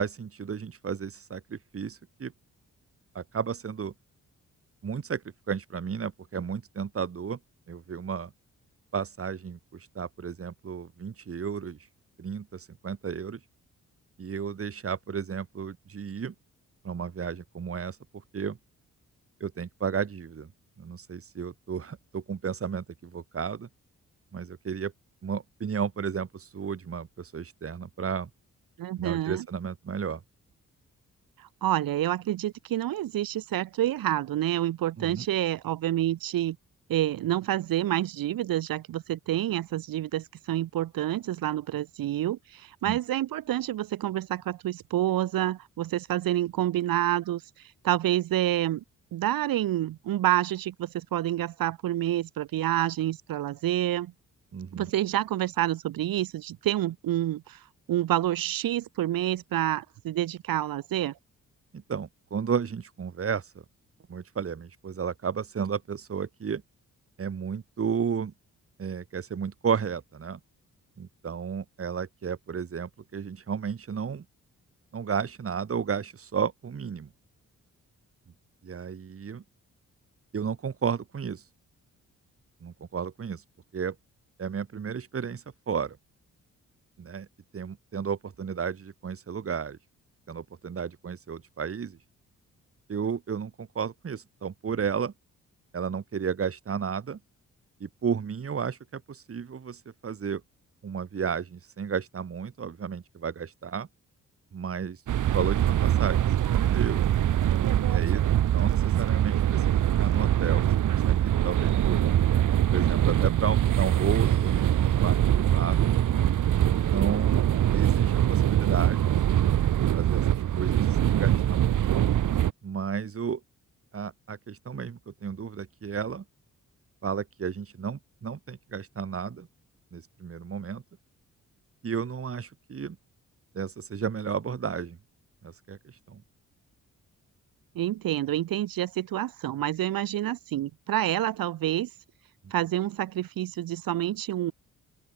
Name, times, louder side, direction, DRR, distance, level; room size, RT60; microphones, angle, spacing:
voice 1, 0.0-2.3 3.1-3.9 4.8-7.4 7.7-8.3 8.9-11.8 12.2-13.4 14.2-16.3 16.8-18.0 18.3-18.6 19.4-20.5 20.8-23.7 24.3-24.9 25.2-28.3 29.0-30.2 35.0-35.2 42.8-43.0 54.5-54.9 61.7-63.5 64.1-66.6 67.2-68.3 68.8-70.4 71.0-74.2 74.9-77.1 78.6-79.4 80.3-81.4 82.6-83.4 83.7-83.9 84.4-86.0 87.0-87.3 87.5-89.8 90.3-92.0 92.9-95.1 95.7-97.2 97.8-100.4 100.8-103.9 104.5-105.0 105.3-106.2 106.5-107.1 107.9-108.2 108.5-110.6 111.0-112.0 112.7-115.9 116.6-117.4 117.7-119.1 119.9-121.9 122.6-123.4 123.9-126.2 127.0-129.5 129.9-130.8 131.8-133.0 133.5-135.0 135.4-135.8 136.1-136.2, right 7 dB, 40° right, 1.3 m, -33 dB
voice 2, 28.8-29.4 31.4-36.6 36.9-47.4 47.8-48.8 49.1-54.1 54.7-57.6 57.9-61.1 137.7-141.9 142.5-144.5, right 13 dB, 80° right, 1.2 m, -28 dB
Embankment walking across Waterloo Bridge, 105.1-122.5, right 11 dB, 60° right, 0.9 m, -23 dB
open air
supercardioid pair, 55°, 34 cm